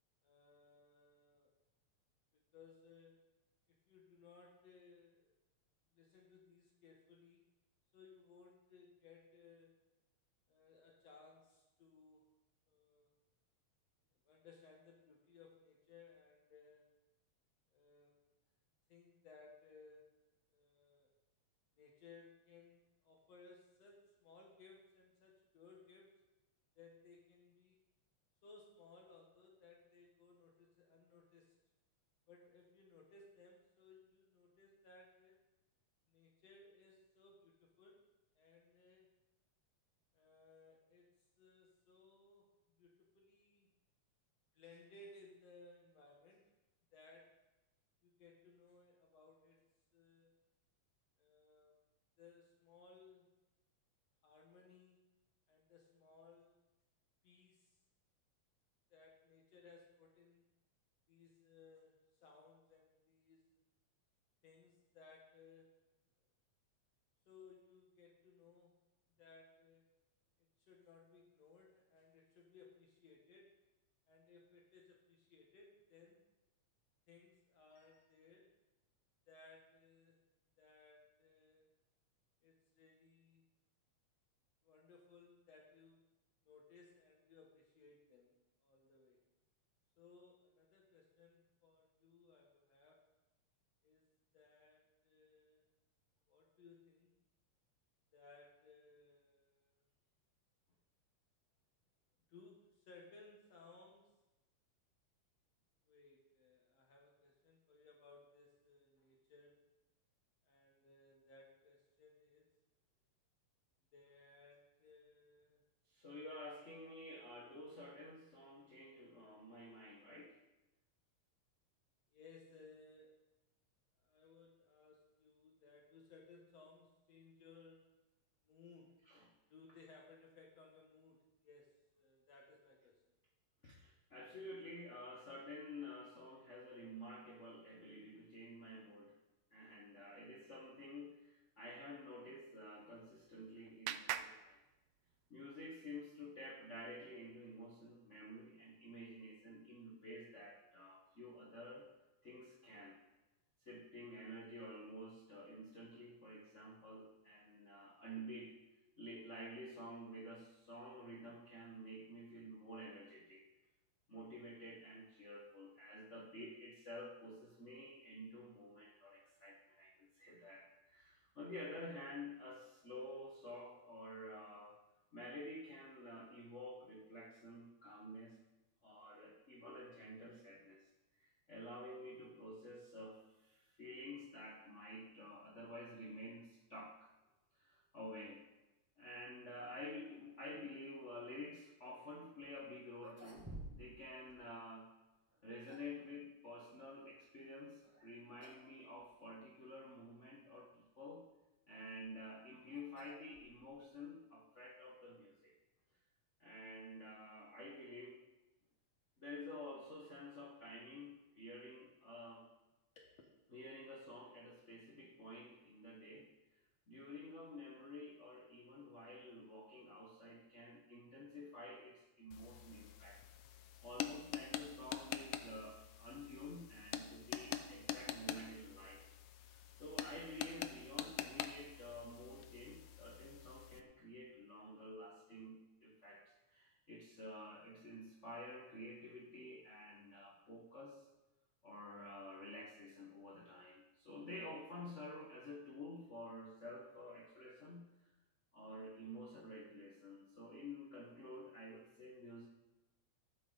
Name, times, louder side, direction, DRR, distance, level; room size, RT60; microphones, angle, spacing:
voice 1, 0.2-1.5 2.3-3.4 3.7-5.4 5.9-7.5 7.9-9.8 10.5-12.3 12.7-13.1 14.2-16.9 17.7-18.2 18.9-20.1 20.5-21.1 21.8-26.2 26.8-27.8 28.4-31.6 32.3-35.4 36.1-38.0 38.4-39.1 40.1-43.7 44.5-46.5 46.9-47.4 48.0-49.7 49.9-50.4 51.2-51.8 52.2-53.3 54.2-55.1 55.5-56.6 57.2-57.8 58.9-60.4 61.1-63.5 64.4-65.8 67.3-68.8 69.2-69.9 70.6-73.6 74.1-76.2 77.1-78.6 79.3-80.2 80.6-81.7 82.4-83.5 84.6-86.1 86.4-88.3 88.6-89.2 90.0-93.1 93.8-95.6 96.3-97.1 98.1-99.7 102.3-104.2 105.9-109.7 110.4-112.5 113.9-115.6 122.1-123.3 124.0-128.0 128.4-129.1 129.5-133.1 205.8-205.9 213.0-213.2, left 4 dB, 65° left, 0 dB, 2.4 m, -63 dB
voice 2, 115.9-120.3 129.1-129.3 133.6-139.1 139.5-144.6 145.3-151.9 152.2-153.0 153.6-158.5 159.0-163.4 164.1-174.8 175.1-178.4 178.8-180.9 181.2-187.1 187.5-188.4 189.0-194.9 195.4-201.3 201.7-205.5 206.4-208.2 209.2-212.5 213.5-216.3 216.9-223.2 223.8-229.0 229.5-236.2 236.5-241.0 241.6-247.9 248.5-252.5, left 1 dB, 35° left, -3 dB, 1.1 m, -51 dB
Clapping, 142.7-145.4, right 11 dB, 85° right, 1.4 m, -47 dB
sound 1, 192.4-192.5 192.9-194.0 194.3-194.4 195.3-196.0 197.8-198.1 198.4-198.7 199.0-199.1 199.9-200.0 201.8-203.9, right 1 dB, 10° right, 1.0 m, -54 dB
sound 2, 222.3-233.8, left 10 dB, 80° left, 1.3 m, -46 dB
14.0 x 8.6 x 4.1 m, 1.0 s
omnidirectional pair, 3.3 m